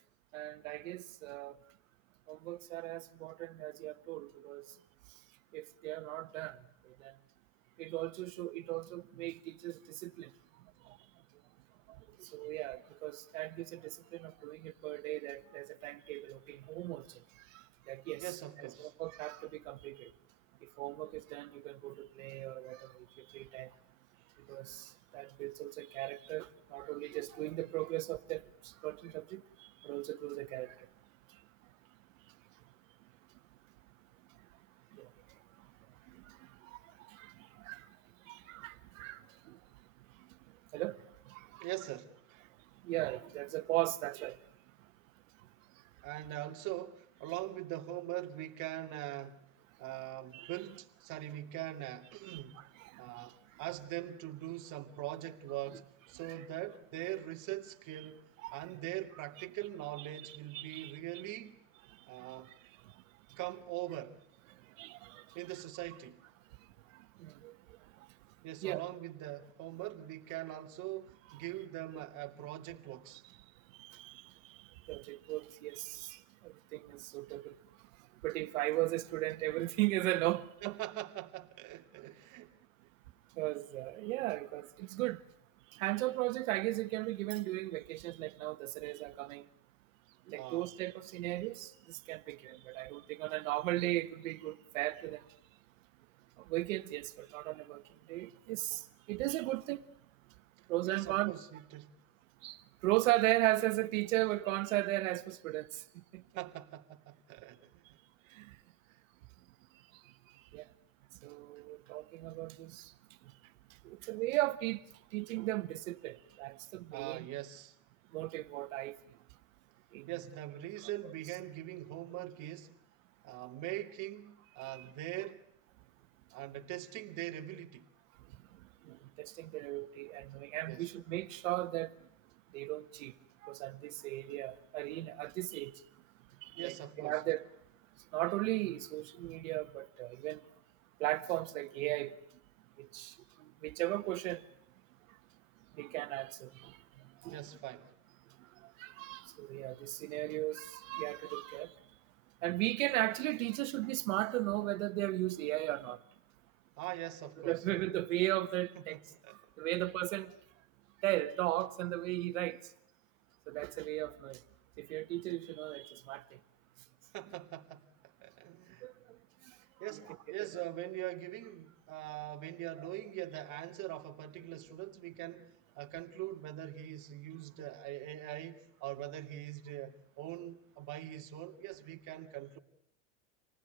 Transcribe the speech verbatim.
And I guess uh, homeworks are as important as you have told, because if they are not done, then it also show it also make teachers disciplined. So yeah, because that gives a discipline of doing it per day. That there's a timetable. Okay, home also. That Yes, yes, of as course. homework have to be completed. If homework is done, you can go to play or whatever if you free time. Because that builds also a character. Not only just doing the progress of that certain subject, but also grows a character. Yeah. Hello. Yes, sir. Yeah, that's a pause. That's right. And also, along with the homework, we can uh, uh, build, sorry, we can uh, uh, ask them to do some project works so that their research skill and their practical knowledge will be really uh, come over in the society. Yes, Yeah. along with the homework, we can also give them a, a project works. Project works, yes, everything is suitable. But if I was a student, everything is a no. Because uh, yeah, because it's good. Hands-on projects, I guess it can be given during vacations. Like now, the Dasaras are coming. Like those Ah, type of scenarios, this can be given. But I don't think on a normal day it would be good fair to them. Weekends, yes, but not on a working day. Yes, it is a good thing. Pros and yes, of cons. course it is. Pros are there as as a teacher, but cons are there as for students. Yeah. So talking about this, it's a way of teach, teaching them discipline. That's the Ah, main yes. motive. What I feel in Yes, the the reason homeworks. behind giving homework is uh, making uh, their and testing their ability. Testing their ability and knowing, and we Yes, should make sure that they don't cheat, because at this area arena at this age, yes, like of they have course. that, it's not only social media but uh, even platforms like A I, which whichever question they can answer. Yes, fine. So yeah, these scenarios we have to look at, and we can actually, teachers should be smart to know whether they have used A I or not. Ah, yes, of With course. the, with the way of the text, the way the person tell, talks, and the way he writes. So that's a way of knowing. So if you're a teacher, you should know that it's a smart thing. Yes, You can get yes. it. Uh, when you are giving, uh, when you are knowing uh, the answer of a particular student, we can uh, conclude whether he is used uh, A I or whether he is uh, own by his own. Yes, we can conclude.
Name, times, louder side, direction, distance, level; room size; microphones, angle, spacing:
voice 1, 0.3-1.6 2.3-4.7 5.5-6.6 7.0-7.1 7.8-10.3 12.2-17.2 17.5-20.1 20.6-23.7 24.5-30.7 34.9-35.1 36.1-36.4 36.6-37.3 37.6-37.8 38.3-39.6 40.7-41.0 41.3-41.7 42.8-44.4 50.3-50.6 52.3-53.3 58.4-58.6 60.5-60.9 64.8-65.2 67.2-67.5 68.6-68.8 73.8-74.6 74.9-77.5 78.2-80.7 83.4-85.2 85.7-89.5 90.3-95.2 96.5-97.8 98.1-99.8 100.7-101.3 102.4-105.8 106.1-106.2 108.3-108.5 110.5-110.7 111.2-112.9 113.8-114.8 115.1-117.3 118.1-119.0 119.9-120.1 124.6-124.8 128.8-131.9 132.5-133.1 133.4-135.7 136.4-137.4 138.1-140.4 141.0-142.1 142.8-144.4 145.8-146.8 147.2-147.4 148.8-151.7 152.4-156.0 157.4-159.0 159.3-160.3 161.0-162.6 163.5-164.4 164.8-166.2 168.8-168.9 169.9-170.0, right 18 dB, 85° right, 1.6 m, -37 dB
voice 2, 18.2-18.9 41.6-42.1 46.0-49.4 49.8-52.6 53.0-61.6 62.1-62.5 63.4-64.2 65.3-66.2 68.4-73.2 80.6-82.5 90.3-90.7 100.9-101.9 106.4-107.8 108.9-109.0 116.9-117.8 120.1-122.8 123.2-125.4 126.3-127.9 130.6-130.9 136.6-137.2 147.3-147.9 156.8-157.6 158.9-159.4 167.1-167.9 168.2-168.9 169.8-182.6, right 15 dB, 50° right, 2.5 m, -42 dB
27.5 x 19.0 x 9.1 m
supercardioid pair, 135°, 38 cm